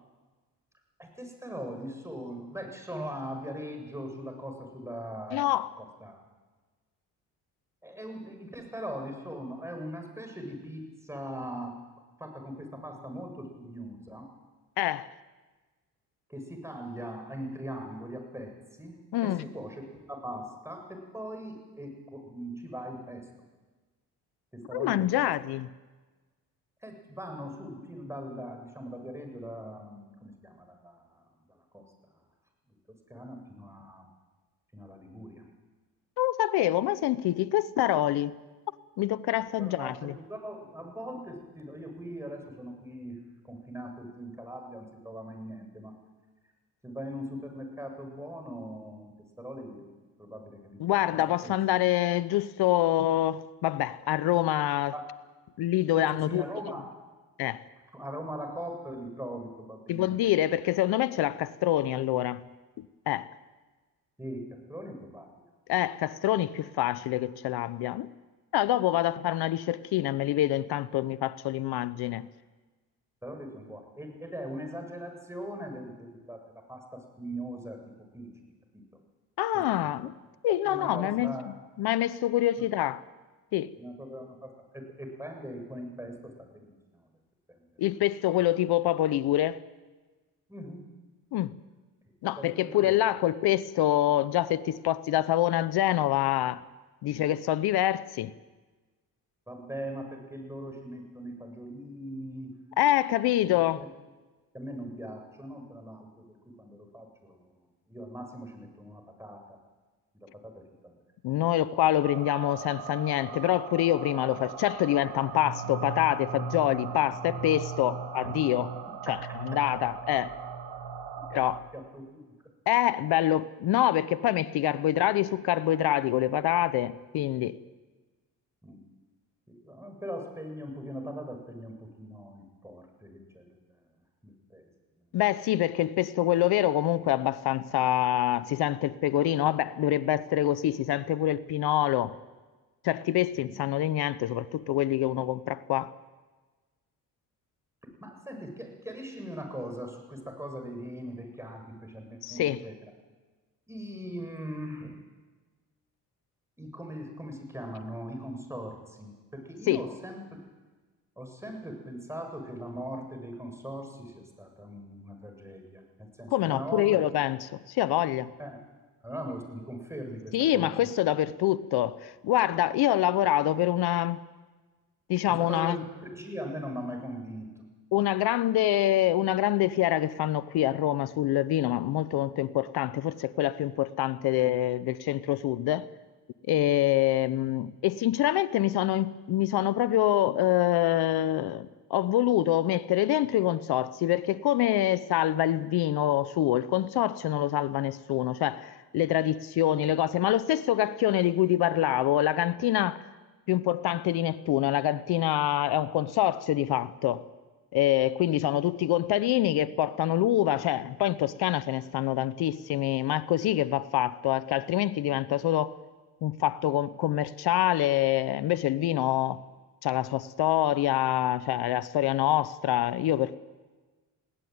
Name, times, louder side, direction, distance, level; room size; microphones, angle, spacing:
voice 1, 1.0-5.5 5.8-6.2 7.8-11.8 12.2-14.2 16.3-23.3 24.5-25.3 26.8-31.2 31.7-31.8 33.1-34.1 34.7-35.4 39.6-43.2 43.4-46.0 46.8-49.9 50.2-51.6 54.9-55.1 55.9-57.0 57.9-60.3 64.2-65.3 73.2-77.8 78.1-78.8 79.5-79.9 80.6-81.5 83.8-87.1 87.6-87.7 90.5-90.9 92.4-92.9 97.1-97.2 99.5-102.6 103.5-103.9 104.5-107.5 107.9-109.6 110.2-111.0 117.3-117.4 118.2-118.7 119.1-119.2 121.7-122.2 128.6-128.8 129.5-133.8 134.2-134.7 143.4-143.5 148.0-152.8 153.7-155.0 156.6-160.2 161.2-167.0 168.4-168.6 169.0-170.9 175.3-177.5, equal, 5° right, 7.5 m, -40 dB
voice 2, 5.3-5.7 14.8-15.1 19.1-19.4 24.7-25.7 36.2-38.3 39.0-40.1 50.8-54.9 55.6-56.4 57.4-57.6 59.9-62.4 62.8-63.3 65.7-68.1 68.5-72.3 79.4-80.1 80.4-81.3 81.8-83.0 83.5-83.7 87.8-89.6 91.3-91.5 92.2-96.6 97.0-98.3 102.8-103.8 111.2-118.7 119.1-120.3 121.3-121.7 122.7-127.6 135.1-142.1 142.8-145.9 152.2-152.6 159.7-159.8 166.3-168.3 170.3-174.2 175.1-175.8 177.9-185.9 186.5-203.0 203.5-207.2 207.7-215.8 216.2-219.4 219.8-223.4, left 14 dB, 75° left, 0.8 m, -26 dB
sound 1, 112.0-121.6, right 6 dB, 75° right, 2.5 m, -38 dB
21.5 x 16.5 x 9.5 m
supercardioid pair, 55°, 39 cm